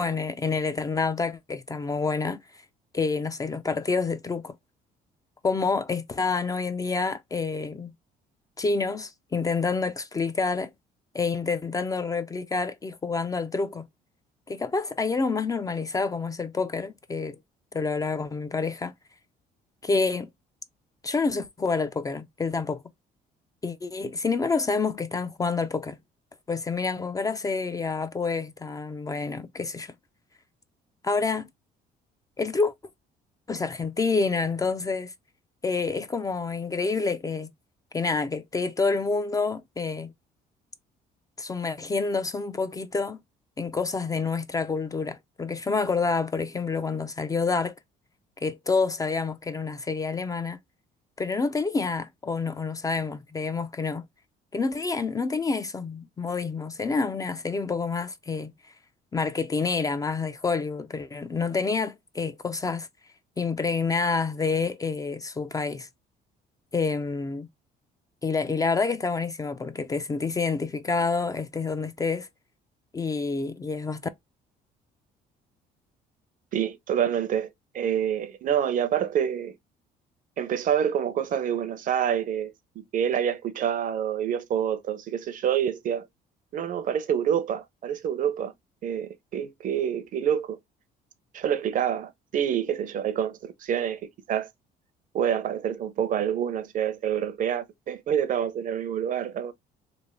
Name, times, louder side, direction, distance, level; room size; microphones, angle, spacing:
voice 1, 0.0-2.4 2.9-4.6 5.4-7.9 8.6-10.7 11.1-13.9 14.5-17.4 17.7-18.9 19.8-20.3 21.0-22.8 23.6-26.0 26.5-29.9 31.0-31.5 32.4-32.7 33.5-35.1 35.6-37.5 37.9-40.1 41.4-43.2 43.6-47.8 48.4-50.6 51.2-54.1 54.5-58.5 59.1-62.9 63.4-65.9 66.7-67.5 68.2-72.3 72.9-74.0, left 4 dB, 20° left, 0.4 m, -28 dB
voice 2, 76.5-77.5 77.7-79.6 80.4-86.1 86.5-88.5 88.8-90.6 91.3-94.0 94.3-94.5 95.1-99.5, right 9 dB, 55° right, 0.6 m, -27 dB
3.3 x 2.4 x 3.6 m
cardioid pair, 110°, 17 cm